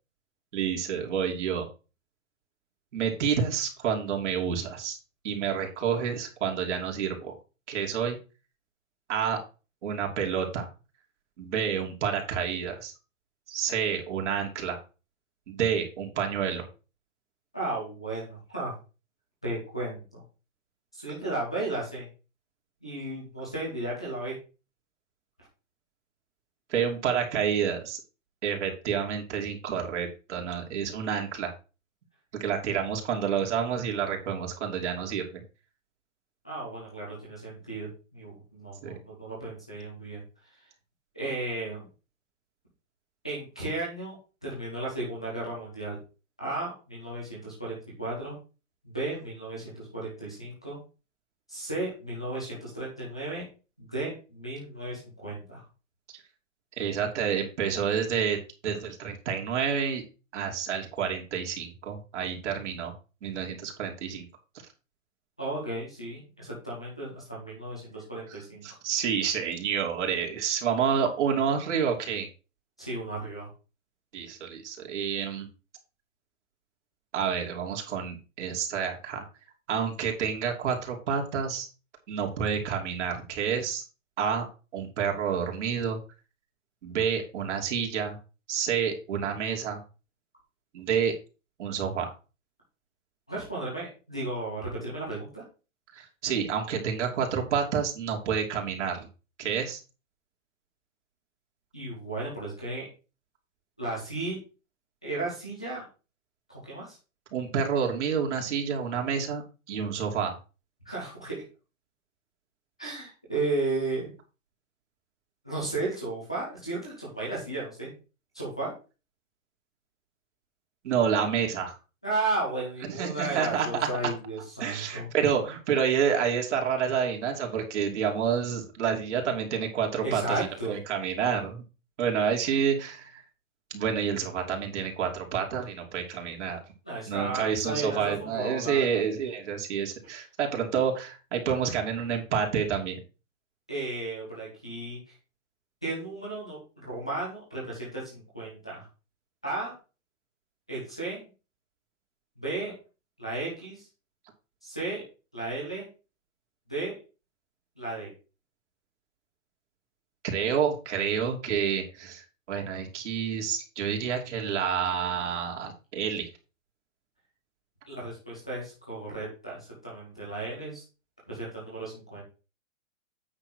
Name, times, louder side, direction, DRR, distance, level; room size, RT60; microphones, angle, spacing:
voice 1, 0.5-1.6 2.9-5.0 5.2-7.3 7.7-8.2 9.1-9.4 9.8-10.7 11.4-12.9 13.5-14.8 15.5-16.6 26.7-28.0 28.4-31.5 32.4-35.4 38.8-38.9 56.8-58.4 58.6-60.0 60.3-62.9 63.2-64.3 68.6-72.3 74.1-75.5 77.1-79.2 79.7-81.7 82.1-83.8 84.2-84.5 84.7-86.0 86.8-88.2 88.5-89.8 90.7-91.1 91.6-92.1 95.9-99.1 99.4-99.8 107.3-109.4 109.7-110.4 120.8-121.8 123.0-123.9 124.6-131.6 132.0-133.2 133.7-136.6 137.1-143.0 160.3-166.3, right 7 dB, 60° right, 1 dB, 2.8 m, -29 dB
voice 2, 17.5-18.7 19.4-20.2 20.9-22.1 22.8-24.3 36.4-40.2 41.1-41.9 43.2-44.2 44.4-46.0 46.4-48.4 48.8-50.8 51.5-53.4 53.8-55.6 65.4-68.6 72.8-73.5 93.3-95.4 101.7-102.9 103.8-104.4 105.0-105.8 106.5-107.0 110.9-111.4 112.8-114.1 115.4-117.9 118.3-118.7 122.0-125.1 130.0-130.7 136.8-139.0 143.7-145.1 145.8-148.8 149.4-149.7 150.7-151.3 152.4-152.7 153.2-153.9 154.6-155.0 155.3-155.8 156.7-156.9 157.8-158.1 167.9-170.8 171.3-172.2, right 2 dB, 5° left, -6 dB, 0.3 m, -34 dB
8.8 x 3.9 x 6.2 m, 0.33 s
hypercardioid pair, 155°, 41 cm